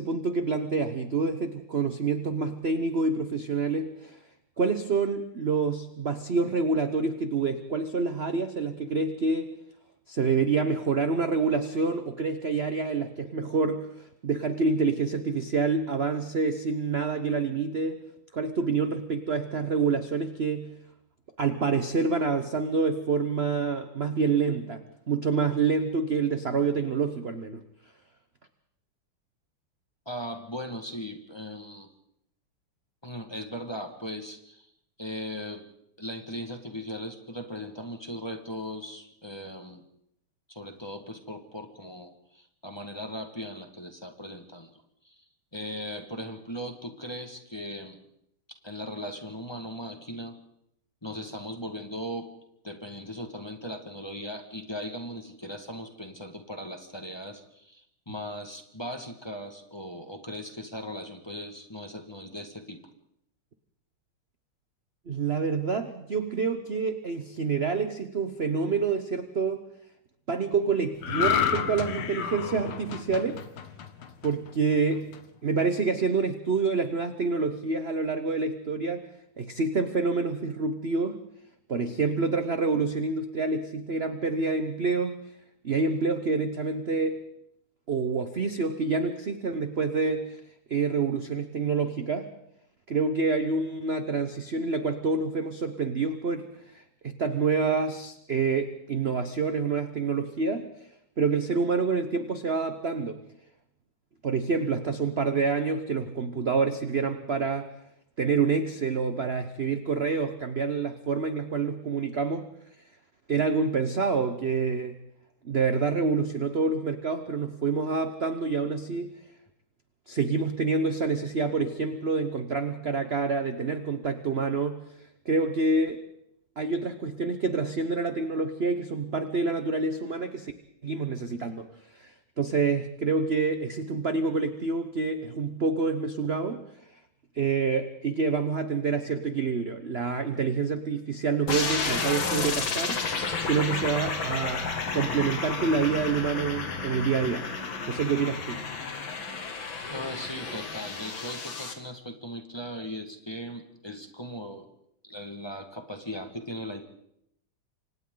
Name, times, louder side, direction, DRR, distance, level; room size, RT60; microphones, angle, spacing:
voice 1, 0.0-4.2 4.6-9.5 10.1-18.0 18.3-20.7 21.4-27.6 65.1-69.6 70.3-73.4 74.2-75.1 75.4-79.1 79.4-81.2 81.7-85.2 85.6-87.2 87.9-90.4 90.7-92.3 92.9-96.5 96.7-100.7 101.2-103.2 104.2-107.7 108.2-112.5 113.3-115.0 115.4-119.1 120.1-124.8 125.2-126.0 126.6-130.5 130.8-131.7 131.9-136.6 137.3-147.5 147.9-148.6, right 4 dB, 45° right, 8 dB, 0.9 m, -27 dB
voice 2, 30.0-31.9 33.0-34.7 35.0-35.7 36.0-39.8 40.5-44.7 45.0-45.2 45.5-48.0 48.6-50.4 51.0-52.3 52.6-62.8 149.9-154.7 155.0-156.8, equal, 15° left, 4 dB, 1.7 m, -38 dB
sound 1, 71.0-74.5 74.9-75.2, left 8 dB, 80° left, 2.2 m, -30 dB
sound 2, 141.5-151.7, left 4 dB, 60° left, 2.8 m, -32 dB
28.5 x 25.5 x 3.9 m, 0.77 s
omnidirectional pair, 2.4 m